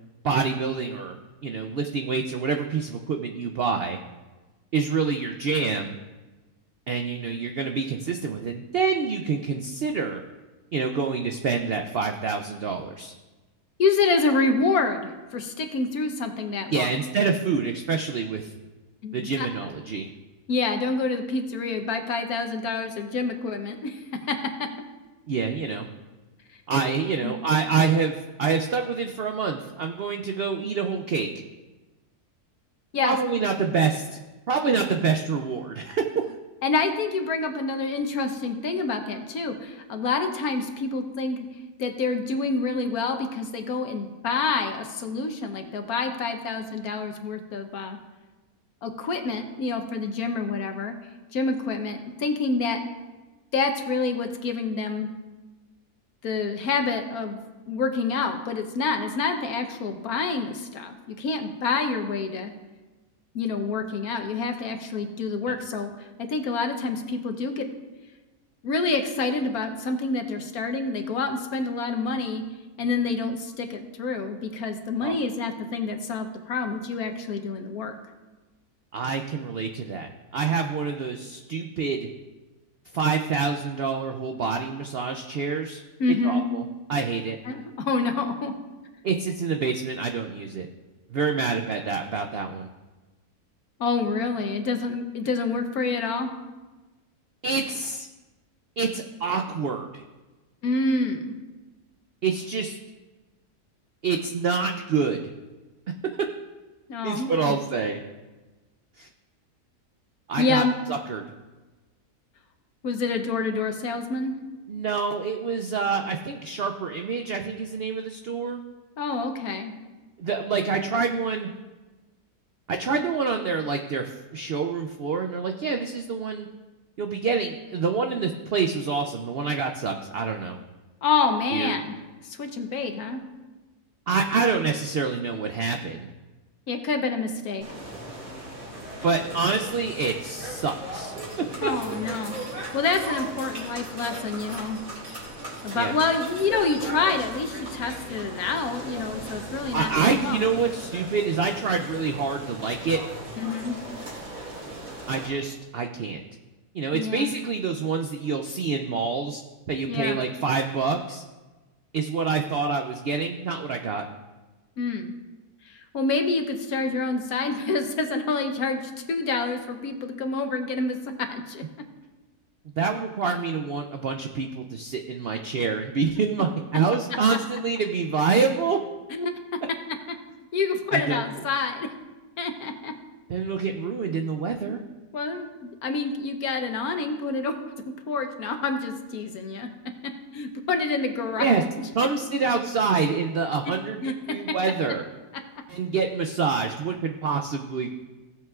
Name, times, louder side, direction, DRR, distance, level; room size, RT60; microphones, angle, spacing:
voice 1, 0.2-1.1 1.4-4.0 4.7-5.9 6.9-10.2 10.7-13.1 16.7-18.5 19.1-20.1 25.3-25.9 26.7-31.3 33.0-34.2 34.5-36.4 75.0-75.2 78.9-82.1 82.9-85.8 86.2-86.6 86.9-87.4 89.0-90.7 91.1-92.7 97.4-98.1 98.8-100.0 102.2-102.8 104.0-105.2 107.0-108.0 109.0-109.1 110.3-111.2 114.7-118.6 120.2-121.5 122.7-126.5 127.0-130.6 131.5-131.7 134.1-136.1 139.0-141.1 141.6-141.7 145.7-145.9 149.7-153.0 155.1-156.2 156.7-159.4 159.7-161.2 161.9-164.0 172.8-178.8 180.9-181.2 183.3-184.8 191.4-191.6 191.9-195.0 195.7-197.9, right 5 dB, 75° right, 5 dB, 0.5 m, -26 dB
voice 2, 13.8-16.9 19.0-19.5 20.5-24.7 27.2-27.3 32.9-33.2 36.6-41.4 41.8-48.0 48.8-51.0 51.3-52.8 53.5-55.1 56.2-57.4 57.7-62.5 63.3-65.9 66.2-67.7 68.6-72.4 72.8-77.9 86.0-86.4 87.4-88.5 93.8-96.3 100.6-101.3 106.9-107.6 110.4-110.7 112.8-114.3 119.0-119.7 131.0-132.0 132.2-133.2 136.7-137.7 141.6-142.4 142.7-144.8 145.6-150.4 153.4-153.7 156.9-157.3 159.9-160.2 164.8-165.1 165.7-171.6 179.1-179.6 180.1-180.2 180.5-181.9 182.4-182.9 184.6-184.8 185.1-187.5 188.1-189.7 190.0-191.5 193.7-193.8 194.0-194.6, left 4 dB, 75° left, 6 dB, 1.3 m, -27 dB
Horse Buggy Tour Guide New Orleans, 137.6-155.3, right 1 dB, 35° right, 2.4 m, -38 dB
16.5 x 7.6 x 2.4 m, 1.2 s
omnidirectional pair, 1.6 m